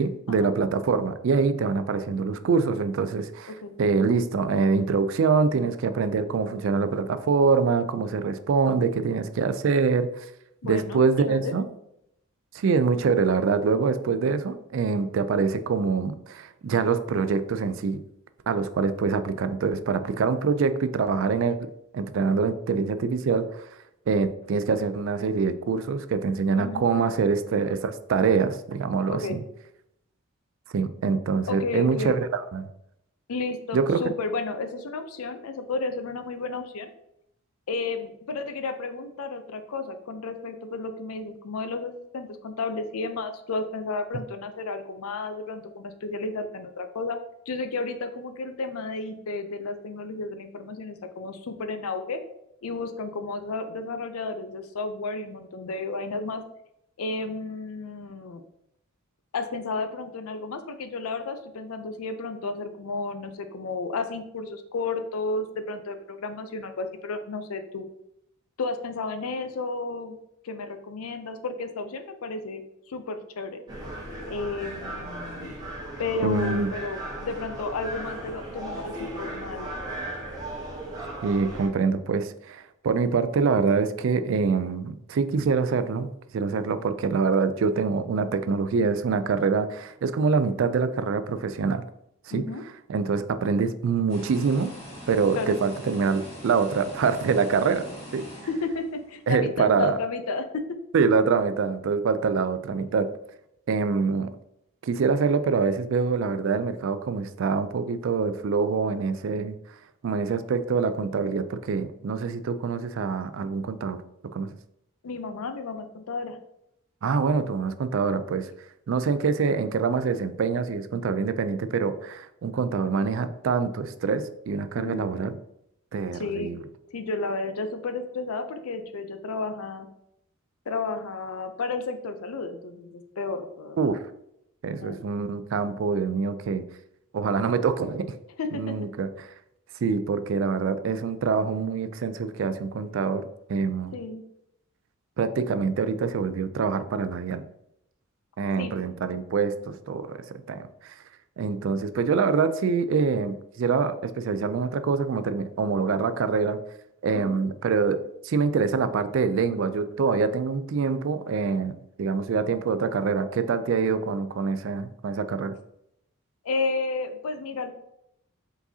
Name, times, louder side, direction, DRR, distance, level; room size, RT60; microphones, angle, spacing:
voice 1, 0.0-3.5 3.8-10.2 10.6-11.6 12.5-18.0 18.5-21.6 21.9-23.6 24.1-29.4 30.7-32.6 33.7-34.0 76.2-76.7 81.2-91.8 92.3-92.4 92.9-94.7 95.1-97.9 98.1-98.3 99.3-100.0 100.9-103.1 103.7-104.3 104.8-109.6 110.0-114.0 114.3-114.6 117.0-118.5 118.9-125.4 125.9-126.6 133.8-134.0 134.6-136.6 137.1-138.1 138.5-139.1 139.8-143.2 143.5-144.0 145.2-147.4 148.4-150.2 150.5-150.9 151.4-156.6 157.0-161.7 162.0-165.5, right 5 dB, 60° right, 11 dB, 0.3 m, -25 dB
voice 2, 10.6-11.5 26.6-26.8 29.1-29.4 31.5-32.2 33.3-36.9 37.7-47.2 47.5-52.2 52.6-56.4 57.0-58.4 59.3-67.9 68.6-70.2 70.4-72.6 72.9-73.6 74.3-75.6 76.0-79.7 92.3-92.6 95.3-95.6 98.5-100.7 115.0-116.4 124.8-125.2 126.1-126.5 126.9-129.9 130.7-133.8 134.8-135.0 138.4-138.7 143.9-144.2 148.6-148.7 157.1-157.4 166.4-167.7, left 3 dB, 85° left, 9 dB, 0.5 m, -32 dB
sound 1, 73.7-81.7, right 1 dB, 20° right, 1.1 m, -36 dB
sound 2, 94.1-99.3, equal, 25° left, 1.6 m, -42 dB
4.7 x 4.0 x 2.7 m, 0.80 s
head